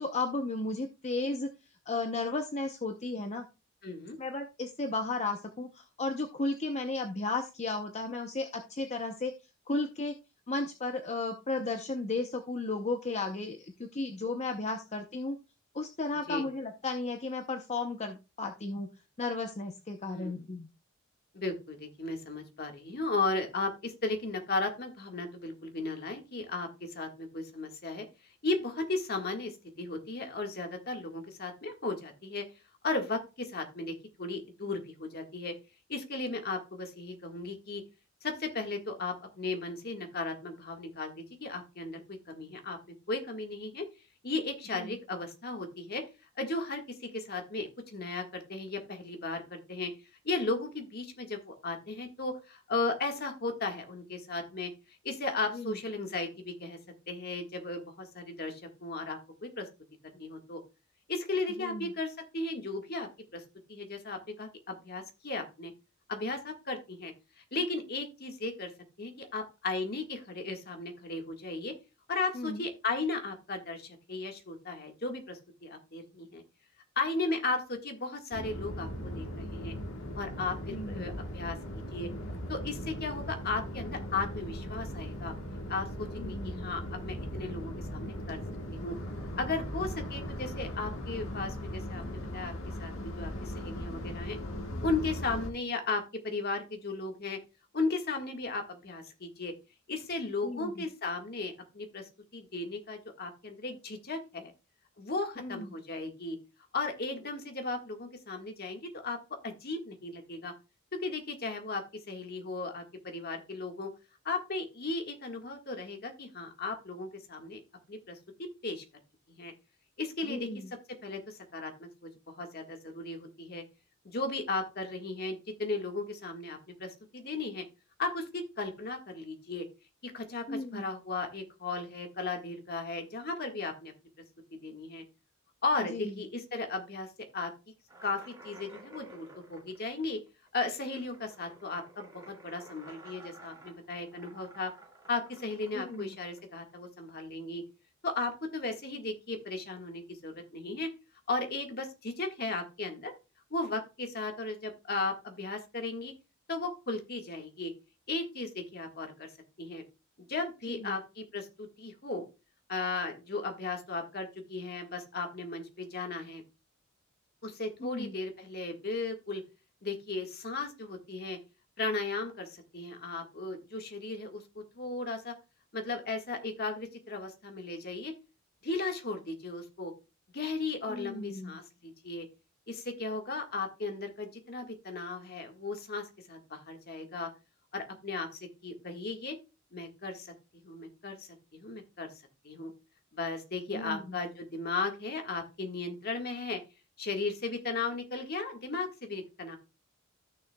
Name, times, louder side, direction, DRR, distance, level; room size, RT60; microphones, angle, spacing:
voice 1, 0.0-1.5 1.9-3.4 4.2-9.3 9.7-10.2 10.5-15.4 15.7-18.9 19.2-20.7 44.7-45.0 55.5-55.7 61.6-61.9 72.3-72.6 80.7-81.0 86.2-86.6 100.4-100.8 105.4-105.7 120.3-120.7 130.5-130.9 135.9-136.1 145.7-146.2 160.7-161.0 167.8-168.2 180.9-181.6 193.7-194.2, left 3 dB, 35° left, 5 dB, 0.7 m, -34 dB
voice 2, 3.8-4.2 16.3-16.5 20.0-20.3 21.3-28.1 28.4-32.4 32.8-35.5 35.9-37.8 38.2-42.8 43.1-43.8 44.2-46.0 46.4-49.9 50.2-54.7 55.0-56.8 57.1-59.7 60.1-60.6 61.1-63.4 63.7-65.7 66.1-67.1 67.5-68.7 69.0-71.7 72.1-76.4 76.9-79.7 80.2-82.1 82.5-85.3 85.7-88.4 88.7-88.9 89.4-92.5 92.8-94.4 94.8-97.4 97.7-99.5 99.9-102.0 102.3-104.5 105.0-106.4 106.7-109.2 109.4-110.5 110.9-113.9 114.2-117.6 117.9-118.8 119.3-119.5 120.0-120.5 121.0-123.6 124.0-127.6 128.0-129.6 130.0-133.9 134.5-135.0 135.6-137.1 137.3-137.5 138.0-140.2 140.5-144.7 145.1-147.6 148.0-150.9 151.3-153.1 153.5-156.1 156.5-157.7 158.1-159.3 159.6-159.8 160.2-162.2 162.7-166.4 167.4-169.4 169.8-171.4 171.8-175.3 175.7-178.1 178.6-179.9 180.3-182.3 182.7-187.3 187.7-188.3 188.6-189.3 189.7-190.3 190.6-192.1 192.4-192.7 193.1-196.6 197.0-199.6, left 3 dB, 50° left, 4 dB, 1.6 m, -36 dB
sound 1, 78.3-95.5, equal, 85° left, 1.4 m, -39 dB
sound 2, 137.9-147.3, right 2 dB, 20° right, 1.7 m, -54 dB
14.0 x 6.5 x 2.2 m, 0.28 s
head